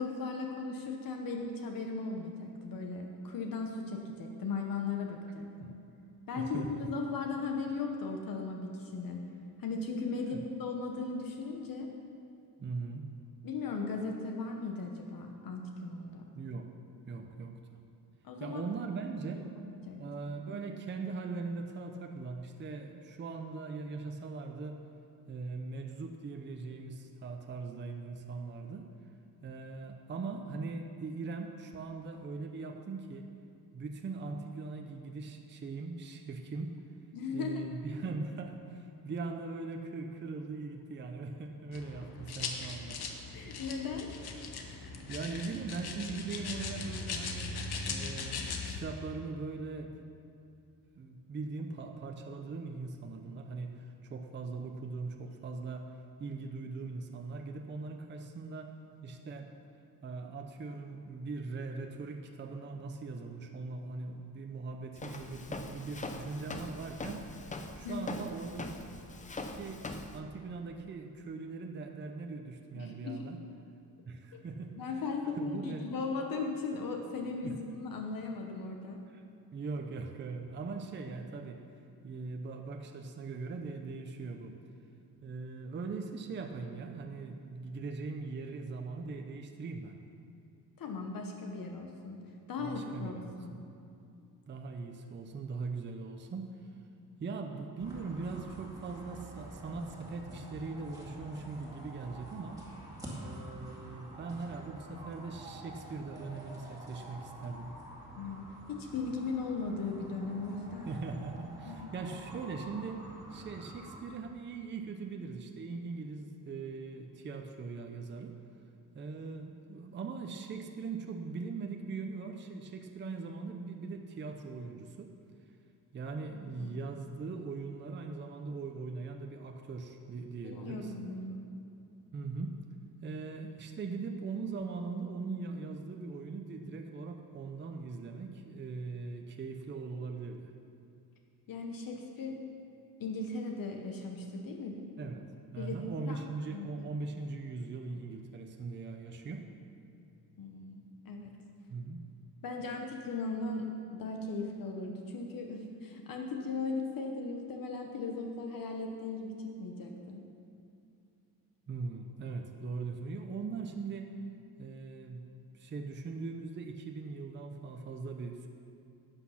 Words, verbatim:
Balıklarla konuşurken benim hiç haberim olmayacaktı. Böyle kuyudan su çekecektim, hayvanlara bakacaktım. Belki filozoflardan haberi yoktu ortalama bir kişinin. Hani çünkü medyanın olmadığını düşününce Hı hı. bilmiyorum gazete var mıydı acaba antik Yunan'da? Yok, yok yoktu. O Ya zaman onlar bence e, olacaktı. böyle kendi hallerinde ta takılan işte şu anda ya- yaşasalardı e, meczup diyebileceğimiz ta- tarzda insanlardı. E, ama hani İrem şu anda öyle bir yaptın ki bütün antik Yunan'a gi- gidiş şeyim, şevkim e, bir anda bir anda böyle kır- kırıldı gitti yani öyle yaptın sen şu anda. Neden? Ya ne bileyim ben şimdi gideyim oraya böyle hani e, kitaplarını böyle bildiğim pa- parçaladığım insanlar bunlar. Hani çok fazla okuduğum, çok fazla ilgi duyduğum insanlar. Gidip onların karşısında işte e, atıyorum bir re- retorik kitabına nasıl yazılmış, onunla hani bir muhabbetin bir düşüncem varken şu anda o ki Antik Yunan'daki köylülerin de- derdine düştüm yani bir anda. Ben felsefeyle Bu ilgili ne? olmadığım için o senin vizyonunu anlayamadım orada. Yok yok evet. Ama şey yani tabii e, ba- bakış açısına göre de değişiyor bu. Ee, öyleyse şey yapayım ya hani gideceğim yeri zamanı de değiştireyim ben. Tamam başka bir yer olsun. Daha Başka iyisi bir yer olsun. olsun. Daha iyisi olsun, daha güzel olsun. Ya bi- bilmiyorum biraz çok fazla sa- sanat sepet işleriyle uğraşıyormuşum gibi gelecek ama e, ben herhalde bu sefer de Shakespeare dönemini se- seçmek isterdim. Hmm. Hiç bilgimin olmadığı bir dönem o yüzden. Ya şöyle şimdi şey, Shakespeare'i hani iyi, iyi kötü biliriz işte İng- İngiliz e, tiyatroya yazarı. E, ama Shakespeare'in çok bilinmedik bir yönü var. Sh- Shakespeare aynı zamanda bir, bir de tiyatro oyuncusu. Yani yazdığı oyunları aynı zamanda oy- oynayan da bir aktör di- diyebiliriz. Bilmiyorum bunu. Hı hı. Ee, işte gidip onun zamanında onun ya- yazdığı bir oyunu di- direkt olarak ondan izlemek e, keyifli ol- olabilirdi. Yani Shakespeare İngiltere'de yaşamıştı değil mi? Evet. Aha. Birleşik on beşinci. o- Krallık'ta. on beşinci yüzyıl İngiltere'sinde ya- yaşıyor. Hmm, evet. Hı hı. Bence Antik Yunan'dan daha keyifli olurdu. Çünkü Antik Yunan'a gitseydin muhtemelen filozoflar hayal ettiğin gibi çıkmayacaktı. Hmm, evet doğru diyorsun. Yo, onlar şimdi e, şey düşündüğümüzde iki bin yıldan fa- fazla bir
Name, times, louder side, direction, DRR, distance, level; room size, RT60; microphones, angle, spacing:
voice 1, 0.0-5.7 6.3-9.2 9.6-11.9 13.4-16.2 18.2-18.6 19.7-20.0 37.1-37.6 43.3-44.1 67.8-68.1 72.7-73.3 74.3-74.4 74.8-79.0 90.8-92.2 92.5-93.6 108.2-110.9 111.7-111.9 126.6-126.8 130.4-131.4 141.5-142.4 143.0-144.8 145.6-145.8 146.0-146.2 146.5-146.7 150.4-151.3 152.4-160.2, left 4 dB, 65° left, 2 dB, 1.0 m, -37 dB
voice 2, 6.4-6.9 10.1-10.4 12.6-13.1 16.3-16.7 17.0-17.6 18.4-19.5 20.0-24.8 25.3-28.9 29.4-33.3 33.7-36.8 37.3-43.1 45.1-47.5 47.9-49.9 50.9-55.9 56.2-58.7 59.0-59.5 60.0-68.7 69.5-69.8 70.1-73.4 74.1-74.9 75.4-75.8 77.4-77.6 79.1-79.2 79.5-81.6 82.0-84.6 85.2-90.0 92.6-93.6 94.5-96.5 97.2-102.6 103.2-107.7 110.9-118.3 118.9-125.1 125.9-130.9 132.1-132.6 133.0-140.5 145.0-149.5 151.7-152.1 161.7-164.1 164.6-168.5, right 4 dB, 30° right, 4 dB, 0.6 m, -40 dB
sound 1, 41.7-48.8, left 4 dB, 85° left, 1.2 m, -39 dB
Walk footsteps, 65.0-70.2, left 2 dB, 20° left, 0.6 m, -42 dB
sound 2, 97.8-114.0, right 1 dB, 10° right, 2.0 m, -48 dB
12.0 x 8.2 x 5.7 m, 2.5 s
wide cardioid pair, 165°, 37 cm